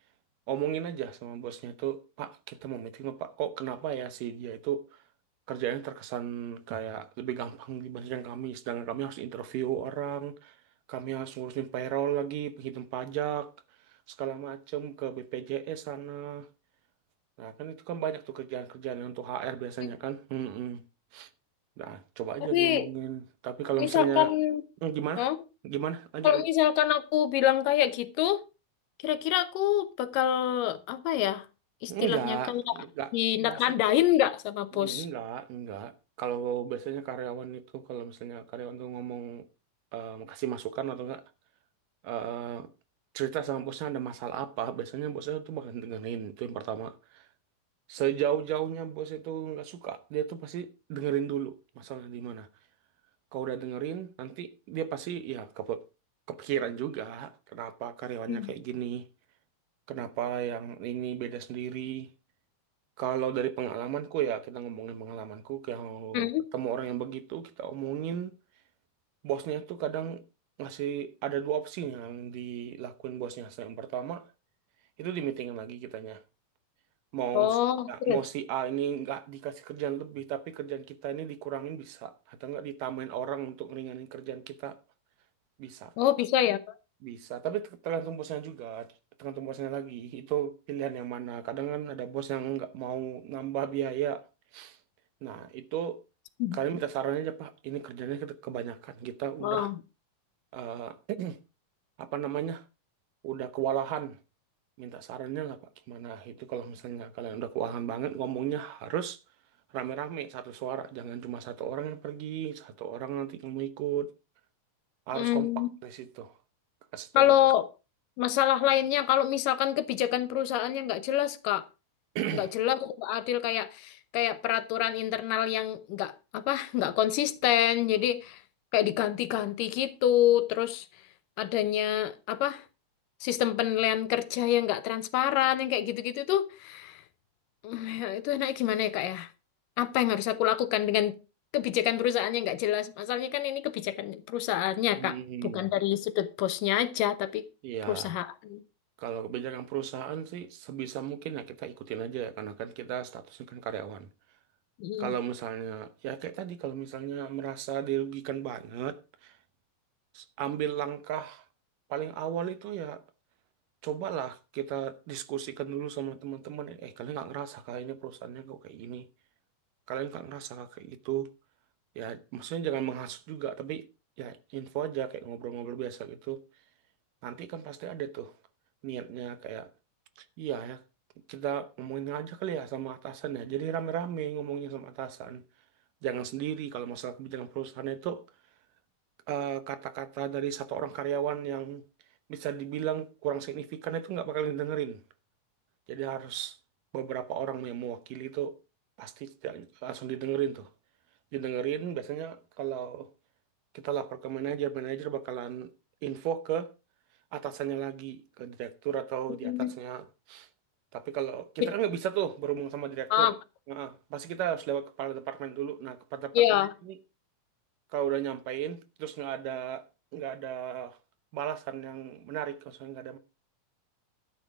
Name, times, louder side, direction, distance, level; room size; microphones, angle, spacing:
voice 1, 0.5-5.0 5.5-10.6 10.9-13.5 14.1-16.5 17.4-20.8 21.1-21.3 21.8-24.3 24.8-25.3 25.6-26.4 31.9-33.1 33.4-33.8 34.7-39.5 39.9-41.2 42.0-42.7 43.1-47.3 47.9-52.5 53.3-55.8 56.3-59.1 59.9-62.1 63.0-68.3 69.2-70.2 70.6-74.2 75.0-76.2 77.1-77.6 77.9-84.8 85.6-85.9 87.0-88.9 89.2-94.2 94.5-94.8 95.2-96.0 96.5-99.7 100.5-101.4 102.0-102.6 103.2-104.2 104.8-105.6 105.9-109.2 109.7-114.1 115.1-116.3 116.9-117.3 122.2-122.5 145.0-145.7 147.6-148.1 149.0-154.1 155.0-159.4 160.1-161.4 161.9-163.0 163.8-169.1 169.9-171.3 172.0-173.8 174.2-176.4 177.2-178.3 178.8-179.7 180.2-180.8 181.3-185.4 186.0-188.2 189.3-191.8 192.3-195.0 195.9-196.6 196.9-198.5 199.0-200.7 201.3-203.1 203.7-205.7 206.0-206.7 207.3-210.5 210.9-213.3 213.7-217.0 217.9-219.8 220.1-221.0 221.3-223.2, right 10 dB, 80° right, 2.7 m, -34 dB
voice 2, 22.5-22.9 23.8-24.6 25.2-25.4 26.2-28.4 29.0-31.5 31.8-32.6 33.1-35.1 58.3-58.5 66.1-66.4 77.3-78.2 86.0-86.6 96.4-96.6 99.4-99.8 115.1-115.7 117.1-117.6 118.2-121.7 122.3-128.4 128.7-130.9 131.4-132.6 133.2-137.0 137.6-139.3 139.8-141.2 141.5-145.2 145.4-147.4 147.9-148.6 154.8-155.1 209.4-209.7 211.6-211.7 213.1-213.3 216.4-216.7, left 12 dB, 80° left, 2.6 m, -27 dB
12.5 x 9.3 x 4.8 m
omnidirectional pair, 3.8 m